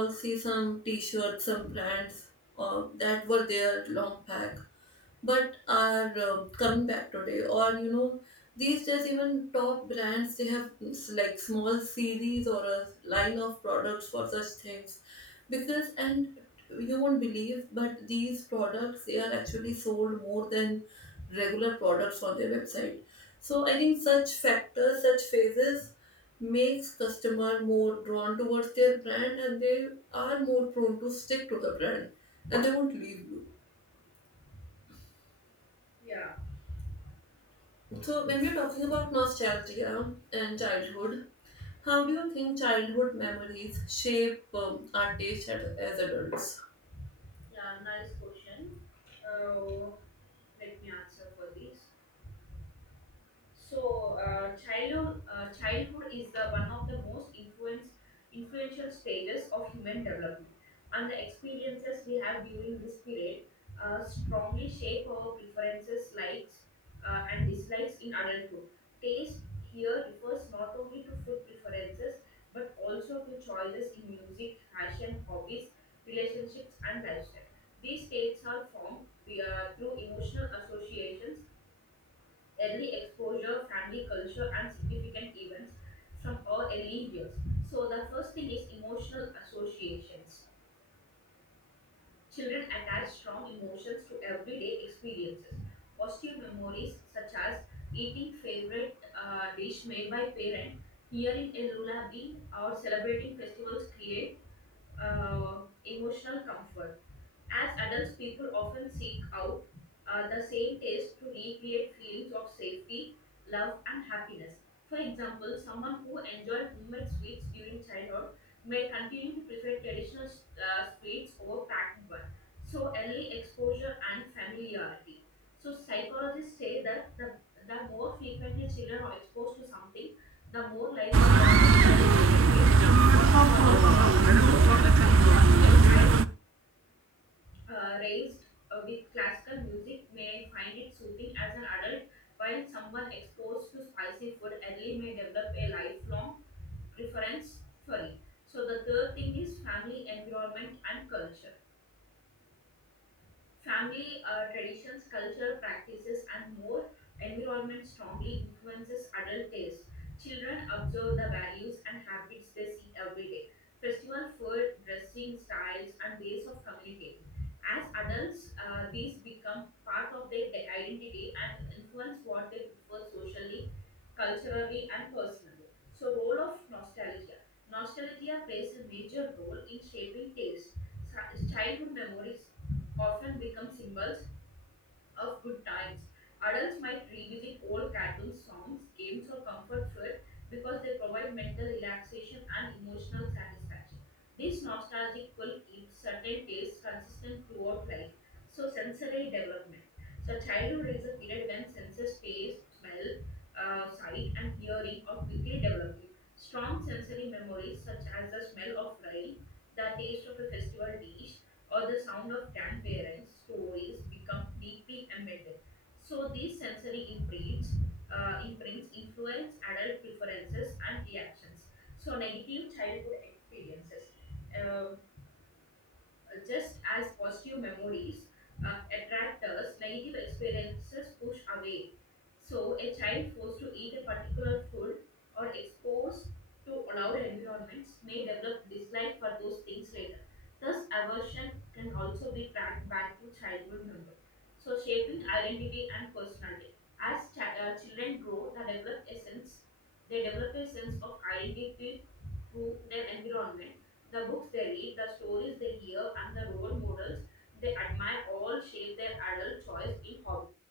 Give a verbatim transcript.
see some t-shirts, some brands uh, that were there long back, but are uh, coming back today. Or you know, these days even top brands, they have s- like small series or a line of products for such things. Because, and you won't believe, but these products, they are actually sold more than regular products on their website. So I think such factors, such phases makes customer more drawn towards their brand, and they are more prone to stick to the brand, and they won't leave you. Yeah. So when we're talking about nostalgia and childhood, how do you think childhood memories shape um, our taste as, as adults? Yeah, nice question. Uh, Let me answer for this. So, uh, childhood, uh, childhood is the one of the most influence, influential stages of human development, and the experiences we have during this period uh, strongly shape our preferences, likes, uh, and dislikes in adulthood. Taste here refers not only to food preferences but also to choices in music, fashion, hobbies, relationships, and lifestyle. These states are formed uh, through emotional associations, early exposure, family culture, and significant events from our early years. So, the first thing is emotional associations. Children attach strong emotions to everyday experiences. Positive memories such as eating favorite uh, dish made by parent, hearing a lullaby, or celebrating festivals create uh, emotional comfort. As adults, people often seek out uh, the same taste to recreate feelings of safety, love, and happiness. For example, someone who enjoyed homemade sweets during childhood may continue to prefer traditional uh, sweets over packed one. So, early exposure and familiarity. So, psychologists say that the, the more frequently children are exposed to something, the more likely they are to habituate to it. For example, children elsewhere uh, raised uh, with classical music may find it soothing as an adult, while someone exposed to spicy food early may develop a lifelong preference for it. So, the third thing is family environment and culture. Family uh, traditions, culture, practices, and more environment strongly influences adult taste. Children observe the values and habits they see every day. Festival food, dressing styles, and ways of communicating. As adults, uh, these become part of their de- identity and influence what they prefer socially, culturally, and personally. So, role of nostalgia. Nostalgia plays a major role in shaping taste. Sa- Childhood memories often become symbols of good times. Adults might revisit old cartoons, songs, games, or comfort food because they provide mental relaxation and emotional satisfaction. This nostalgic pull keeps certain tastes consistent throughout life. So, sensory development. So, childhood is a period when senses taste, smell, uh, sight, and hearing are quickly developing. Strong sensory memories, such as the smell of rain, the taste of a festival dish, or the sound of grandparents' stories become deeply embedded. So these sensory imprints, uh, imprints influence adult preferences and reactions. So negative childhood experiences. Um, just as positive memories uh, attract us, negative experiences push away. So, a child forced to eat a particular food or exposed to loud environments may develop dislike for those things later. Thus, aversion can also be tracked back to childhood memory. So, shaping identity and personality. As chi- uh, children grow, they develop a sense. They develop a sense of identity through their environment. The books they read, the stories they hear, and the role models they admire all shape their adult choice in hobby.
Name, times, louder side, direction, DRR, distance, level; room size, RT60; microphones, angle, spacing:
voice 1, 0.0-2.2 2.6-4.5 5.2-16.3 16.7-25.9 26.4-32.0 32.5-33.4 37.9-41.2 41.5-46.6, left 1 dB, 25° left, -2 dB, 7.7 m, -31 dB
voice 2, 36.0-36.4 45.1-45.2 47.5-48.7 49.2-49.9 50.6-51.7 53.6-57.8 58.3-60.3 60.9-63.4 63.8-66.4 67.0-68.6 69.0-69.3 69.7-71.0 71.3-71.4 71.6-72.1 72.5-75.6 76.1-77.2 77.8-79.0 79.3-81.3 82.6-85.6 86.2-90.2 92.3-95.6 96.0-97.6 97.9-98.9 99.1-100.7 101.1-104.3 105.0-106.9 107.5-109.6 110.1-113.1 113.5-114.5 114.9-118.3 118.6-122.2 122.6-125.0 125.6-127.3 127.6-130.1 130.5-132.8 133.1-135.1 135.6-136.2 137.7-138.3 138.7-142.0 142.4-146.3 147.0-147.5 147.9-148.1 148.5-151.3 153.6-156.8 157.2-159.7 160.2-163.4 163.8-167.1 167.6-169.1 169.4-169.6 169.9-172.6 172.9-173.6 174.2-175.3 176.0-177.4 177.7-180.6 181.1-182.3 182.6-184.2 185.2-185.9 186.4-190.1 190.5-193.8 194.4-198.0 198.5-202.5 202.8-203.1 203.5-206.1 206.4-209.3 209.8-211.3 211.7-213.2 213.5-213.9 214.3-215.4 216.1-221.3 222.0-223.2 223.5-224.0 224.5-225.0 226.3-228.2 228.6-231.8 232.5-234.9 235.4-236.2 236.7-240.1 240.6-244.1 244.7-246.5 247.0-249.4 250.1-252.0 252.5-253.7 254.1-257.2 257.6-260.5, left 2 dB, 50° left, -1 dB, 3.5 m, -38 dB
sound 1, 131.1-136.2, right 4 dB, 75° right, 0.6 m, -19 dB
16.0 x 10.0 x 2.4 m, 0.29 s
head